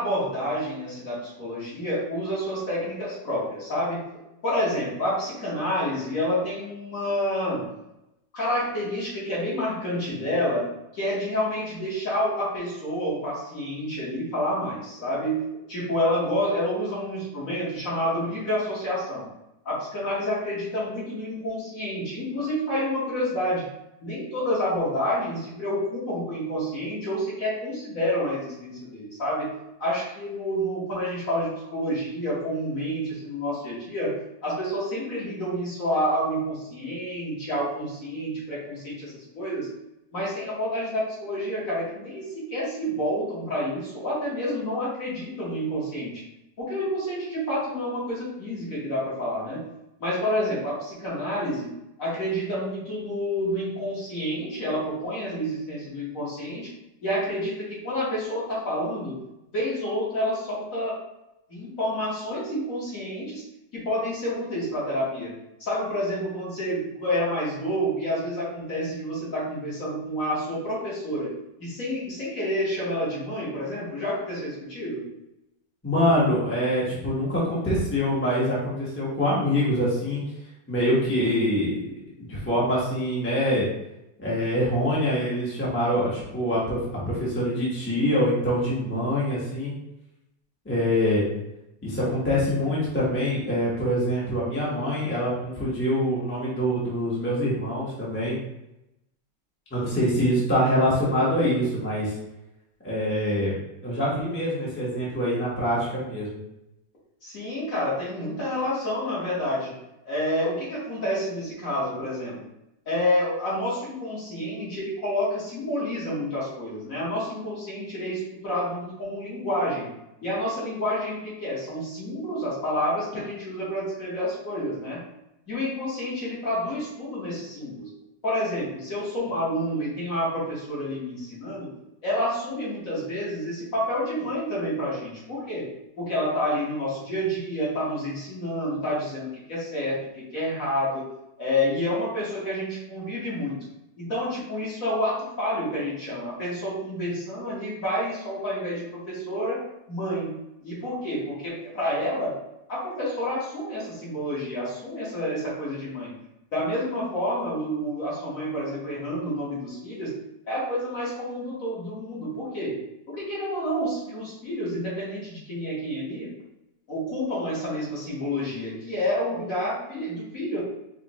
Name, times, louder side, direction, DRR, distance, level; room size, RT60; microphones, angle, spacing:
voice 1, 0.0-4.0 4.4-7.6 8.3-10.7 10.9-15.4 15.7-19.3 19.7-23.6 24.0-29.5 29.8-34.1 34.4-39.7 40.1-46.2 46.6-49.6 50.0-51.7 52.0-56.7 57.0-59.2 59.5-61.0 61.5-63.4 63.7-65.3 65.6-71.3 71.6-75.0 99.8-100.2 107.2-109.7 110.1-112.4 112.9-119.9 120.2-125.0 125.5-127.9 128.2-131.7 132.0-135.7 136.0-141.1 141.4-143.6 144.0-149.6 149.9-150.4 150.6-152.3 152.7-156.1 156.5-160.2 160.5-162.8 163.1-166.3 166.9-170.6, equal, 50° left, -7 dB, 1.7 m, -29 dB
voice 2, 75.8-80.2 80.7-81.8 82.2-83.7 84.2-86.8 87.1-89.7 90.6-91.3 91.8-98.4 99.7-102.1 102.8-103.5 103.8-106.4, equal, 10° left, -7 dB, 0.9 m, -24 dB
5.0 x 2.4 x 3.0 m, 0.87 s
omnidirectional pair, 2.0 m